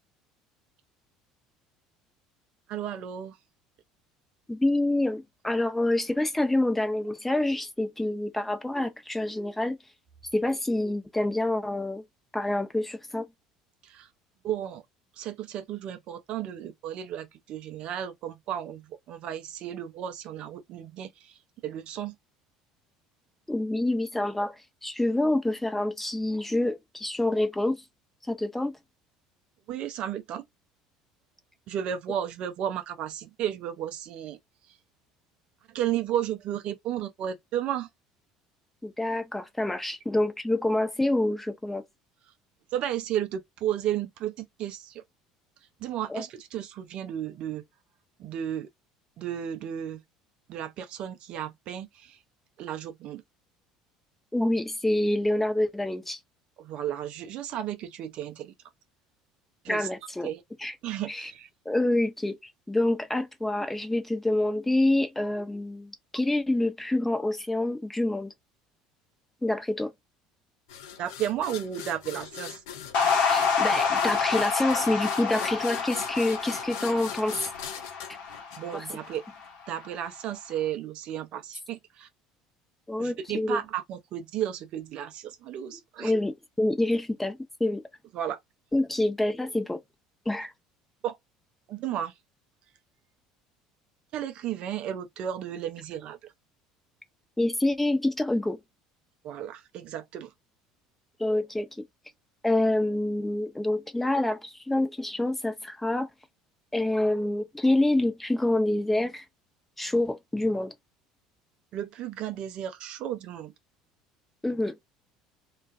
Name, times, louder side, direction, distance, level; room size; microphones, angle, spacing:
voice 1, 2.7-3.4 13.8-14.1 14.4-14.8 15.1-22.1 29.7-30.4 31.7-34.4 34.7-34.8 35.7-37.9 42.7-45.0 45.8-47.6 48.2-48.7 49.2-50.0 50.5-52.2 52.6-53.2 56.6-58.5 59.6-59.9 60.2-60.4 60.8-61.5 71.0-72.6 78.5-79.2 79.7-82.1 83.0-86.1 88.1-88.4 91.0-91.2 91.7-92.2 94.1-96.3 99.2-100.3 111.7-113.5, right 10 dB, 55° right, 0.5 m, -33 dB
voice 2, 4.5-9.8 10.3-12.0 12.3-13.3 23.5-27.8 28.3-28.8 38.8-41.8 46.1-46.2 54.3-56.2 59.7-60.3 60.6-60.7 61.1-61.3 61.7-68.3 69.4-69.9 73.3-77.5 78.7-78.8 82.9-83.6 86.0-87.8 88.7-89.8 90.3-90.5 97.4-98.6 101.2-101.7 102.4-106.1 106.7-109.2 109.8-110.7 114.4-114.8, left 1 dB, 10° left, 0.7 m, -27 dB
sound 1, 70.7-79.2, left 9 dB, 70° left, 0.5 m, -41 dB
sound 2, 72.9-79.4, left 5 dB, 55° left, 1.0 m, -28 dB
2.3 x 2.3 x 2.4 m
hypercardioid pair, 65°, 2 cm